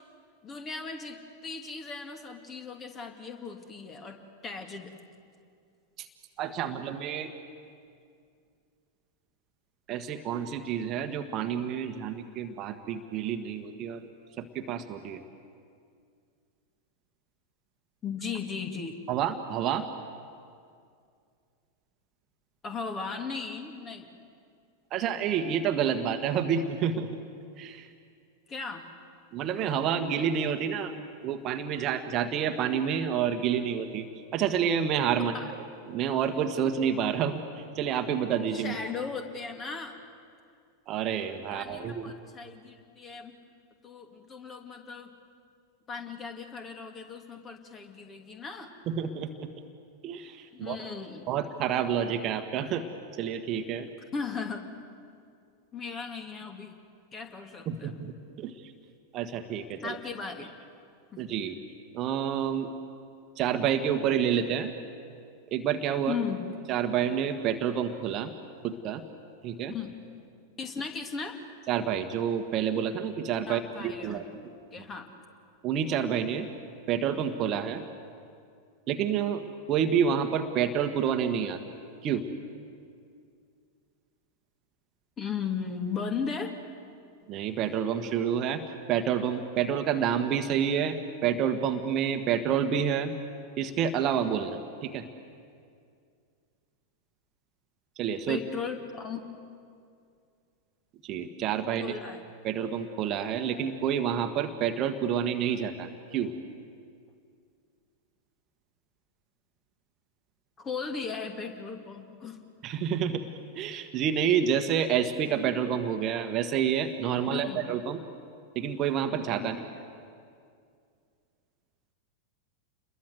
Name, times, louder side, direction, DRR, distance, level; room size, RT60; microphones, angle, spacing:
voice 1, 0.4-4.9 18.0-19.0 22.6-24.1 28.5-28.9 35.2-35.5 38.5-40.0 41.5-43.3 43.8-45.1 45.9-48.7 50.5-51.3 54.1-54.6 55.7-56.7 57.1-57.9 59.8-60.5 61.1-61.2 66.1-66.5 69.7-69.9 70.6-71.4 73.5-74.3 74.7-75.1 85.2-86.5 98.3-99.2 101.8-102.2 110.6-112.4 117.1-117.7 119.4-119.6, left 5 dB, 25° left, 5 dB, 2.7 m, -37 dB
voice 2, 6.4-7.3 9.9-14.1 14.4-15.2 19.1-19.9 24.9-27.1 27.6-27.9 29.3-30.9 31.2-34.0 34.3-35.3 35.9-38.8 40.9-42.1 48.9-49.5 50.0-50.9 51.3-52.8 53.2-53.9 57.7-58.1 58.4-58.5 59.1-60.0 61.2-61.5 61.9-62.7 63.4-64.7 65.5-66.1 66.7-68.3 68.6-69.0 69.4-69.7 71.7-74.2 75.6-76.5 76.9-77.8 78.9-79.4 79.7-81.6 82.0-82.2 87.3-88.6 88.9-91.0 91.2-93.1 93.6-95.0 98.0-98.4 101.0-101.9 102.4-106.3 112.6-113.2 113.6-118.0 118.5-119.6, right 8 dB, 35° right, 7 dB, 1.5 m, -28 dB
29.5 x 22.0 x 8.0 m, 2.3 s
figure-of-eight pair, 90°, 0 cm